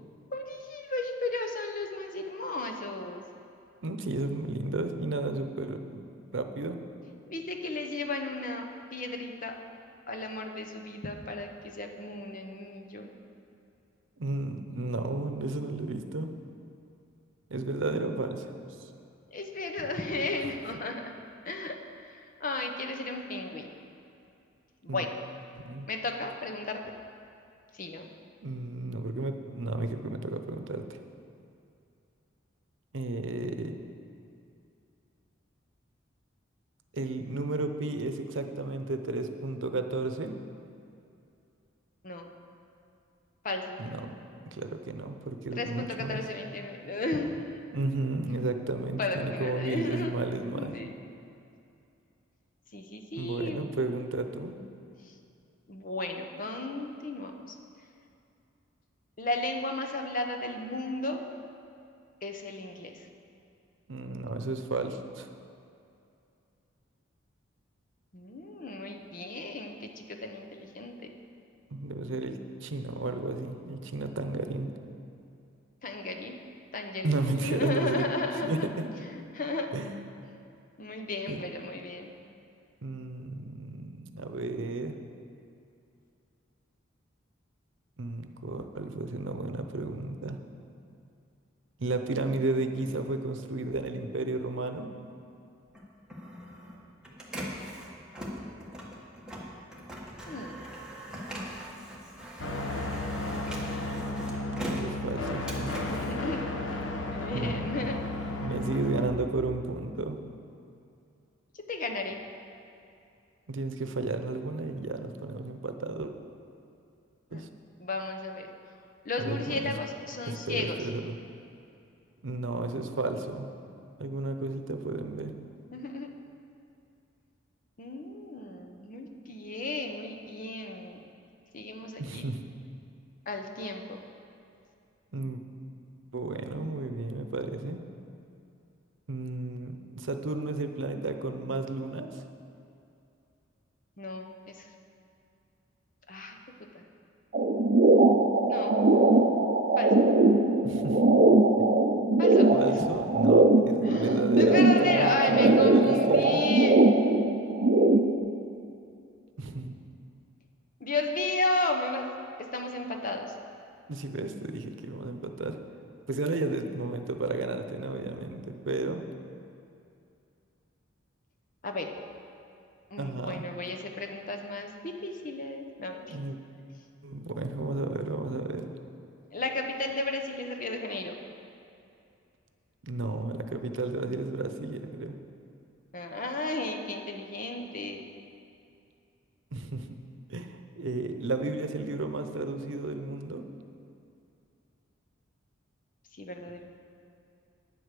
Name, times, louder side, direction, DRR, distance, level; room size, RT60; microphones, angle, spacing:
voice 1, 0.3-3.2 7.3-9.6 10.1-13.1 19.3-21.1 21.4-23.7 24.8-25.2 25.9-26.9 27.7-28.1 42.0-42.3 43.4-43.8 45.5-47.6 49.0-50.2 50.5-50.9 52.7-53.7 55.0-55.1 55.7-57.6 59.2-61.3 62.2-63.1 68.1-71.1 75.8-76.4 76.7-78.7 79.0-79.7 80.8-82.1 100.3-100.6 103.2-103.6 105.8-106.4 106.9-108.0 111.5-112.2 117.3-117.4 117.8-118.5 119.0-120.8 125.7-126.1 127.8-131.0 131.5-132.2 133.3-134.0 144.0-144.7 146.1-146.4 146.7-146.8 148.5-148.8 149.8-150.1 152.2-152.5 153.8-156.9 160.8-162.1 162.4-163.3 171.6-171.9 172.9-176.2 179.3-181.2 185.9-188.0 196.1-196.7, left 2 dB, 45° left, 4 dB, 0.9 m, -34 dB
voice 2, 3.8-6.0 6.3-6.8 14.2-16.3 17.5-18.5 18.8-18.9 24.9-25.0 25.5-25.9 28.4-31.0 32.9-33.8 36.9-40.4 43.8-44.2 44.5-46.2 47.7-50.8 53.2-54.6 63.9-65.3 71.7-74.7 77.0-78.1 78.4-78.9 79.7-79.9 81.3-81.4 82.8-85.0 88.0-90.4 91.8-94.9 104.7-105.8 107.3-107.7 108.4-110.2 113.5-116.2 117.3-117.5 119.2-119.7 120.3-121.2 122.2-123.5 124.0-125.4 132.0-132.4 135.1-135.4 136.1-137.8 139.1-142.2 150.6-151.2 152.5-156.4 159.4-159.7 163.9-165.6 166.1-169.1 173.0-173.5 176.1-176.4 177.0-178.7 182.8-185.2 189.5-190.0 190.3-193.5, right 2 dB, 85° right, 7 dB, 0.7 m, -33 dB
Printer, 95.7-107.1 107.6-109.4, equal, 5° right, 1.4 m, -42 dB
sound 1, 102.4-109.1, left 2 dB, 85° left, 1.1 m, -33 dB
sound 2, 147.3-158.1, right 2 dB, 50° right, 0.6 m, -21 dB
9.6 x 8.0 x 6.7 m, 2.6 s
head